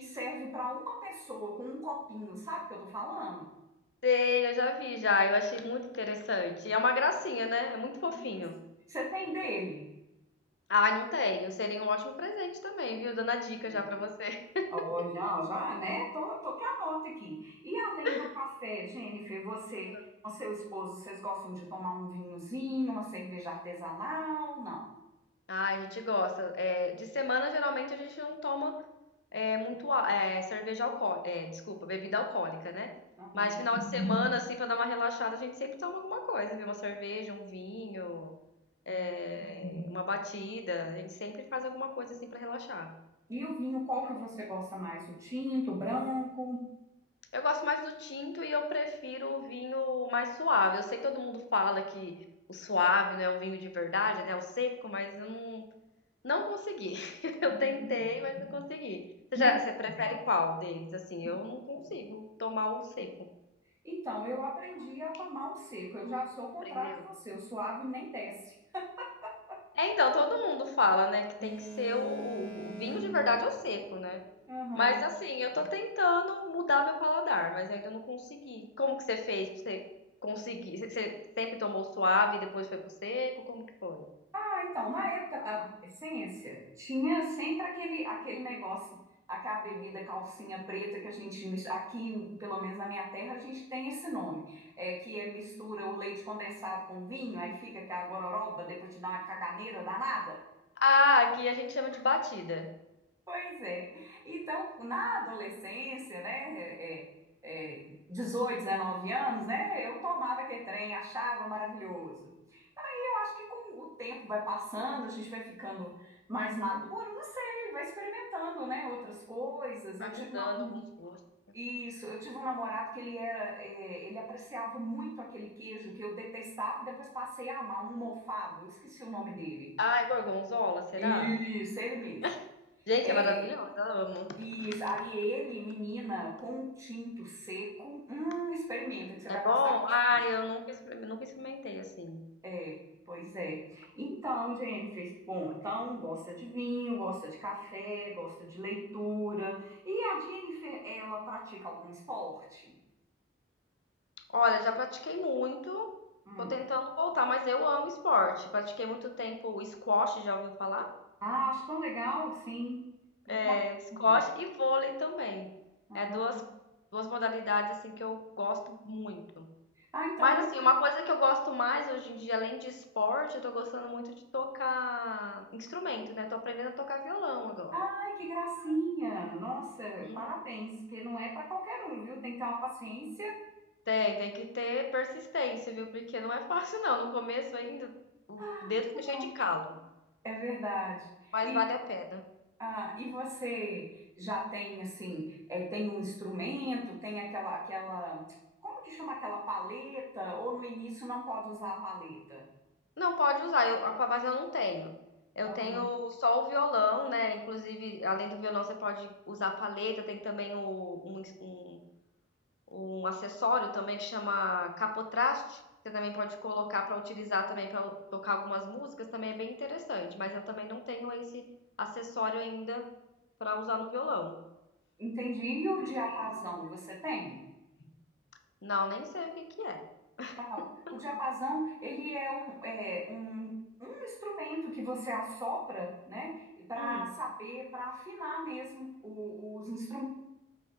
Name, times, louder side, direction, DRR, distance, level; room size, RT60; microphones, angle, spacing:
voice 1, 0.0-3.5 8.1-8.4 8.9-9.8 13.7-13.8 14.7-19.9 20.2-24.8 33.2-33.6 38.9-39.1 43.3-46.6 57.8-58.0 59.4-59.6 63.8-68.3 68.7-69.6 74.5-75.0 84.3-85.6 86.0-88.9 89.3-100.4 103.3-107.0 107.4-120.7 121.5-129.7 131.0-132.2 133.0-133.4 134.4-139.7 142.4-142.8 143.1-152.7 156.3-156.5 161.2-162.8 163.3-163.5 163.9-164.1 165.9-166.4 169.9-170.5 177.7-183.3 188.4-188.7 189.1-189.3 190.2-191.1 191.4-191.6 192.6-193.8 194.2-198.2 198.6-202.4 205.4-205.8 225.0-227.4 230.5-230.6 230.9-233.5 233.8-240.0, equal, 20° right, -1 dB, 2.2 m, -37 dB
voice 2, 4.0-8.5 10.7-14.7 18.0-18.3 19.9-20.0 25.5-28.8 29.3-32.9 33.3-38.3 38.9-42.9 47.3-52.2 52.5-55.6 56.2-59.0 59.3-63.1 66.7-67.0 69.8-74.2 74.7-79.8 80.2-84.1 100.8-102.7 116.4-116.8 120.0-121.2 129.8-131.3 132.2-132.3 132.9-134.4 139.3-142.2 154.3-155.9 156.4-160.9 163.3-165.5 165.9-166.4 166.9-169.5 170.2-177.8 180.0-180.2 183.9-187.9 188.3-189.8 191.3-192.2 203.0-204.9 205.4-211.8 212.7-215.6 215.8-221.4 221.8-222.9 223.4-224.4 226.1-226.5 228.6-229.8 230.2-230.4 236.8-237.0, left 3 dB, 85° left, 7 dB, 1.1 m, -31 dB
Boat Water vehicle, 71.4-74.5, right 2 dB, 10° left, 1.4 m, -44 dB
8.1 x 5.9 x 4.5 m, 0.92 s
head